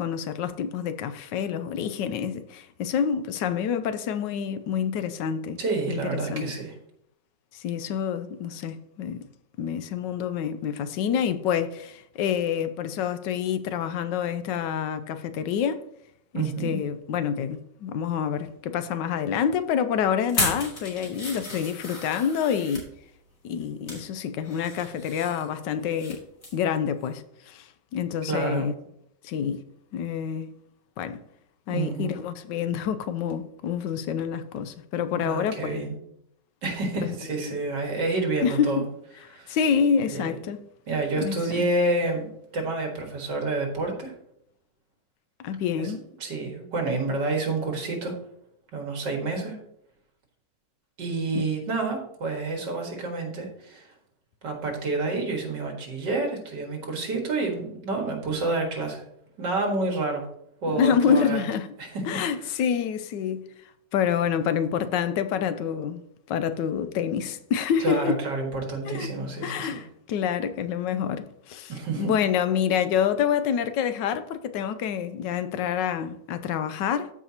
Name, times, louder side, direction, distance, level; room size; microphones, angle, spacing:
voice 1, 0.0-5.6 5.9-6.0 6.3-6.5 7.5-9.3 9.6-15.8 16.3-22.9 23.4-26.2 26.5-27.6 27.9-28.7 29.2-29.6 29.9-30.5 31.0-31.2 31.7-35.8 37.5-37.6 38.4-38.8 39.5-40.6 41.2-41.7 45.4-46.0 60.7-61.7 62.1-63.4 63.9-66.0 66.3-68.2 68.9-69.1 69.4-77.1, left 8 dB, 90° left, 1.3 m, -27 dB
voice 2, 5.6-6.7 16.3-16.8 28.3-28.7 31.7-32.2 35.1-36.0 36.6-38.8 39.3-39.6 40.1-40.4 40.9-44.1 45.8-45.9 46.2-48.2 48.7-49.6 51.0-53.9 54.4-59.0 59.4-60.3 60.6-61.4 61.8-62.5 67.8-69.8 71.7-72.1, right 3 dB, 75° right, 2.3 m, -29 dB
sound 1, 20.3-22.9 23.5-24.1 24.4-26.2 26.4-26.6 27.0-27.1, left 2 dB, 50° left, 2.7 m, -34 dB
13.5 x 4.8 x 2.8 m
omnidirectional pair, 1.9 m